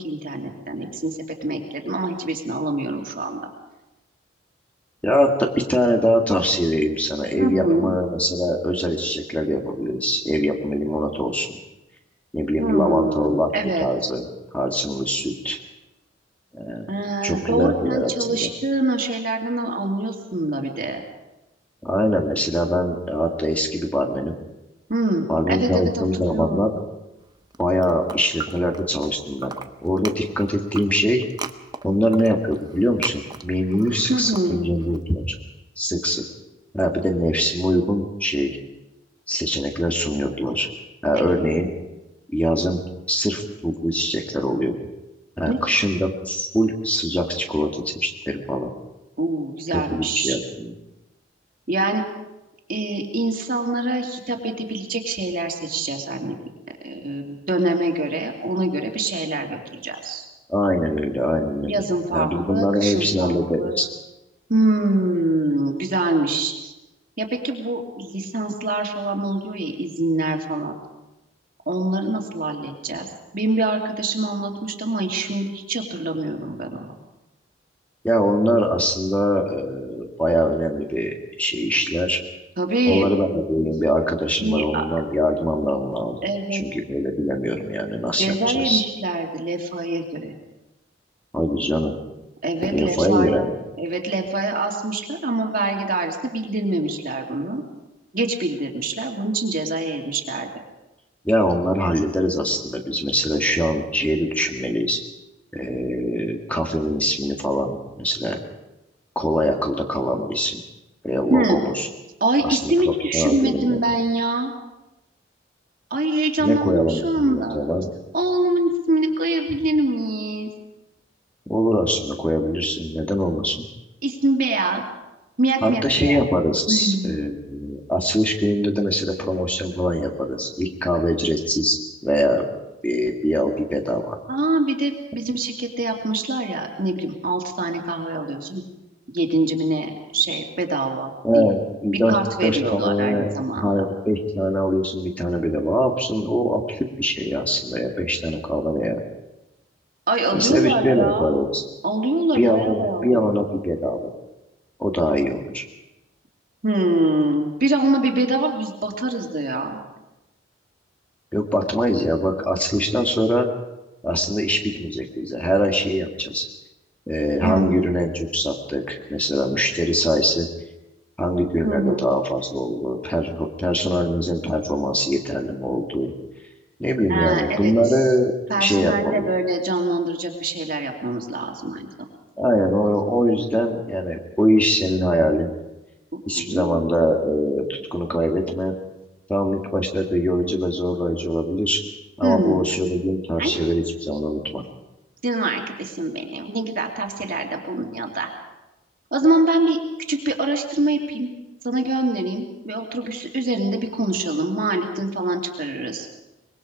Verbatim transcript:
internetten. Hepsini sepetime ekledim ama hiçbirisini alamıyorum şu anda. Ya hatta bir tane daha tavsiye vereyim sana. Hı Ev hı. yapımı mesela özel içecekler yapabiliriz. Ev yapımı limonata olsun. Ne bileyim lavantalı Hmm, latte evet. tarzı. Tarçınlı süt. Ee, Çok Ee, güzel doğru, şeyler sen aslında. çalıştığın o şeylerden anlıyorsun da bir de. Aynen mesela ben hatta eski bir barmenim. Hmm, Barmen evet evet çalıştığım zamanlar hatırlıyorum. bayağı işletmelerde çalıştım ben. Orada dikkat ettiğim şey onlar ne yapıyordu biliyor musun? Menüyü Hı sık sık hı. güncelliyordular. Sık sık. Ha, bir de mevsime uygun şey seçenekler sunuyordular. Ha, örneğin yazın sırf buzlu içecekler oluyor. Ha, Ne? kışın da full sıcak çikolata çeşitleri falan. Oo, Çok iyi bir şey güzelmiş. aslında. Yani e, insanlara hitap edebilecek şeyler seçeceğiz hani e, döneme göre, ona göre bir şeyler götüreceğiz. Aynen öyle, aynen öyle. Yazın Ya biz farklı, bunların kışın hepsini farklı. hallederiz. Hmm, güzelmiş. Ya peki bu lisanslar falan oluyor ya, izinler falan. Onları nasıl halledeceğiz? Benim bir arkadaşım anlatmıştı ama şimdi hiç hatırlamıyorum ben onu. Ya onlar aslında e, bayağı önemli bir şey işler. Onları ben de Tabii benim bir arkadaşım var, bir ondan yardım almam lazım. evet, Çünkü öyle bilemiyorum yani nasıl ceza yapacağız. yemişlerdi lefaya göre. Hadi canım. Evet Lefaya lefaya, göre. evet lefaya asmışlar ama vergi dairesine bildirmemişler bunu. Geç bildirmişler. Bunun için ceza yemişlerdi. Ya onları hallederiz aslında. Biz mesela şu an şeyi de düşünmeliyiz. E, kafenin ismini falan mesela kolay akılda kalan bir isim. Veya Hmm. logomuz. Ay Aslında ismi hiç profesyonel düşünmedim görünüyor. ben ya. Ay Ne heyecanlandım koyalım şu ismini anda. mesela? Oğlumun ismini koyabilir miyiz? Olur aslında koyabilirsin. Neden olmasın? İsmi Beyaz. Miyak Hatta miyak şey Beyaz. yaparız. E, açılış gününde de mesela promosyon falan yaparız. İlk kahve ücretsiz veya bir, bir al bir bedava. Aa bir de bizim şirkette yapmışlar ya ne bileyim altı tane kahve alıyorsun. Yedinci mi ne şey bedava diye. Evet, Bir kart dört, dört veriyorlar aynı tane, hayır, zamanda. beş tane alıyorsun bir tane bedava. Ne yapsın? O absürt bir şey ya aslında ya. Beş tane kahve ne ya? Ay Mesela biz alıyorlar böyle ya. yaparız. Alıyorlar Bir baya baya alana, bir alıyorlar. alana bir bedava. O daha iyi olur. Hmm. Bir alma bir bedava biz batarız da ya. Yok batmayız ya. Bak açılıştan sonra aslında iş bitmeyecek bize. Her ay şey yapacağız. Ee, hangi ürünü en çok sattık? Mesela müşteri sayısı hangi Hı günlerde hı. daha fazla oldu? Per personelimizin performansı yeterli mi oldu? Ne bileyim Ha, yani evet. bunları şey Personelde yapalım. böyle canlandıracak bir şeyler yapmamız lazım aynı zamanda. Aynen o, o yüzden yani bu iş senin hayalin. Hiçbir zaman da e, tutkunu kaybetme. Tamam ilk başlarda yorucu ve zorlayıcı olabilir. Ama bu Hmm. söylediğim Ay, tavsiyeleri hiçbir zaman unutma. canım arkadaşım benim. Ne güzel tavsiyelerde bulunuyor da. O zaman ben bir küçük bir araştırma yapayım. Sana göndereyim. Bir otobüs üzerinde bir konuşalım. Maliyetini falan çıkarırız.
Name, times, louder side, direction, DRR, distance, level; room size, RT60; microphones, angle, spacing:
voice 1, 0.0-3.5 7.4-7.9 12.6-13.9 16.9-21.0 24.9-26.7 34.1-34.6 41.1-41.6 45.5-45.6 49.2-50.4 51.7-52.0 52.7-56.4 56.8-60.3 61.6-63.8 64.5-66.7 67.2-70.7 71.7-73.1 73.3-76.9 82.6-83.1 84.4-84.8 86.2-86.6 88.2-90.3 92.4-93.4 93.8-97.6 98.1-100.5 111.3-111.6 112.2-114.5 115.9-117.6 118.1-120.5 124.0-124.8 125.4-126.2 126.7-127.2 134.3-138.6 139.1-141.5 142.1-143.7 150.1-151.4 151.8-153.5 156.6-159.8 167.4-167.7 171.6-172.0 177.1-177.7 178.5-181.9 186.1-186.9 192.2-192.6 193.4-193.8 195.2-198.3 199.1-199.8 200.1-201.3 201.6-206.1, right 2 dB, 50° right, 2 dB, 2.8 m, -24 dB
voice 2, 5.0-11.6 12.3-13.5 13.8-14.2 14.5-15.6 16.6-16.9 17.2-18.5 21.8-24.4 25.3-26.7 27.6-29.5 29.8-31.2 31.8-35.3 35.8-36.2 36.7-38.6 39.3-40.7 41.0-41.7 42.3-42.8 43.1-44.8 45.4-48.7 49.7-50.7 60.5-61.8 62.1-63.9 78.0-82.2 82.9-86.2 86.5-88.3 88.6-88.8 91.3-92.0 92.7-93.5 101.2-105.0 105.5-108.4 109.2-110.6 111.0-111.9 112.4-113.8 116.4-117.9 121.5-123.6 125.6-132.4 132.8-134.2 141.2-142.2 142.4-149.0 150.3-151.6 152.3-154.1 154.8-155.6 161.3-163.5 164.0-166.4 167.1-170.5 171.2-176.1 176.8-179.3 182.4-185.5 186.3-188.7 189.3-191.8 192.2-194.6, equal, 10° left, 2 dB, 1.9 m, -22 dB
sound 1, 27.4-29.1 29.4-35.0, right 4 dB, 20° right, 0.9 m, -35 dB
Fireworks, 92.6-95.6, equal, 55° left, 4.3 m, -40 dB
24.5 x 22.0 x 5.0 m, 0.96 s
head